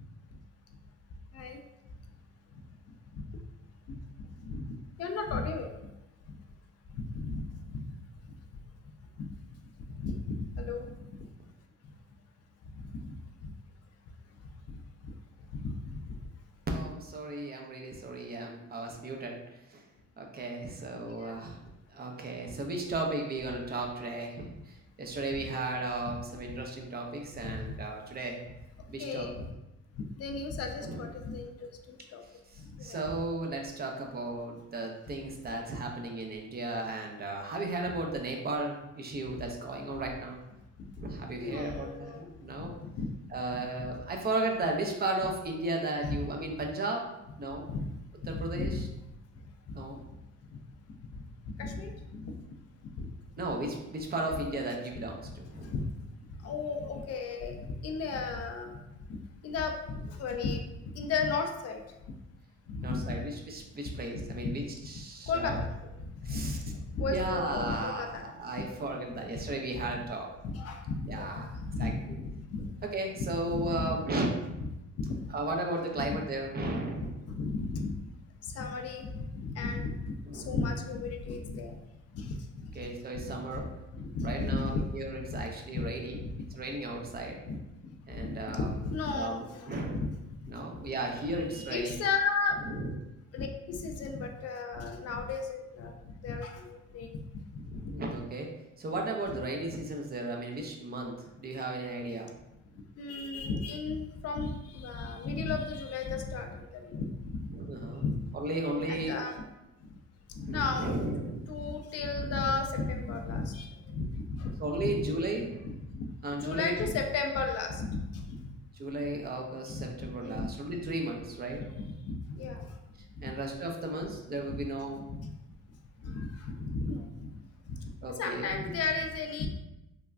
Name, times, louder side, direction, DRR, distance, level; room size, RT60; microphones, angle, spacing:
voice 1, 4.4-5.7 6.3-6.4 6.9-7.8 9.2-9.3 9.9-10.9 12.9-13.2 14.7-14.8 15.0-15.1 15.5-16.2 21.0-21.3 27.4-27.7 29.0-29.5 30.0-32.2 32.6-33.1 41.3-42.7 43.0-43.1 43.5-43.6 47.7-48.0 48.3-48.9 51.5-52.3 53.0-53.1 55.6-55.9 56.4-59.0 59.4-60.6 60.9-61.8 62.7-63.0 63.9-64.9 65.3-65.7 66.0-68.2 68.6-68.7 69.1-69.5 69.8-70.1 70.4-72.7 73.5-73.9 75.0-75.3 76.6-76.7 77.3-78.1 78.4-81.8 82.1-82.9 83.1-83.6 83.9-84.9 85.3-85.4 85.7-85.9 86.1-86.4 87.5-90.4 90.7-90.8 91.3-92.9 93.3-97.2 97.5-97.9 103.0-107.5 107.8-109.3 109.8-110.0 110.4-111.1 111.5-115.2 115.6-116.1 116.4-118.5 119.7-119.8 120.2-120.5 121.7-122.8 124.5-124.6 125.1-125.3 126.0-127.3 127.7-127.9 128.2-129.5, left 4 dB, 55° left, 4 dB, 0.4 m, -35 dB
voice 2, 16.7-19.4 19.7-19.8 20.2-21.6 21.9-28.4 28.9-29.3 30.8-31.0 32.5-40.4 41.0-42.7 43.3-47.1 47.4-47.6 48.3-48.9 49.7-50.0 53.4-55.7 62.8-65.6 66.2-66.6 67.1-70.3 71.1-71.5 71.8-71.9 72.9-74.3 75.3-77.2 80.3-80.5 82.8-83.7 84.2-86.2 86.5-87.4 88.1-88.8 89.1-90.1 90.5-92.0 92.6-92.9 95.0-95.1 97.6-98.5 98.8-102.4 107.5-108.0 108.3-109.4 110.5-111.4 114.6-115.6 116.2-116.7 118.8-121.6 123.2-125.0 128.0-128.5, right 2 dB, 30° right, 2 dB, 0.6 m, -35 dB
3.3 x 2.2 x 2.4 m, 0.91 s
cardioid pair, 90°, 30 cm